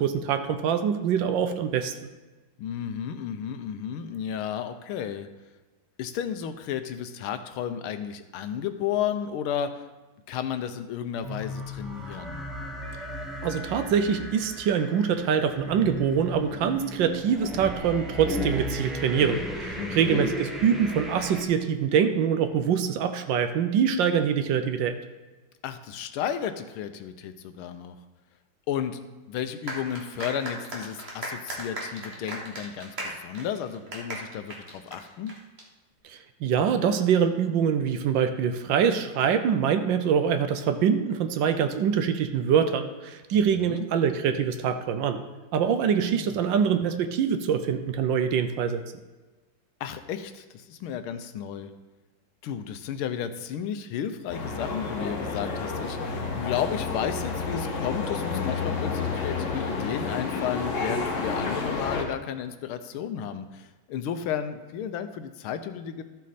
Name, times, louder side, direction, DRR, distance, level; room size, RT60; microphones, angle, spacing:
voice 1, 0.0-1.9 13.4-25.0 36.0-45.2 45.5-48.8, right 7 dB, 70° right, 8 dB, 1.2 m, -24 dB
voice 2, 2.6-5.3 6.0-9.8 10.3-12.4 19.8-20.3 25.6-28.0 28.7-29.0 29.3-35.3 43.5-43.9 46.1-46.3 49.8-51.7 52.4-66.0, left 9 dB, 90° left, 10 dB, 1.6 m, -33 dB
sound 1, 11.2-21.4, left 1 dB, ahead, 0.4 m, -35 dB
sound 2, 29.7-35.6, right 1 dB, 35° right, 1.4 m, -37 dB
sound 3, 54.3-62.0, left 4 dB, 45° left, 1.2 m, -30 dB
13.0 x 6.3 x 4.2 m, 1.2 s
omnidirectional pair, 2.3 m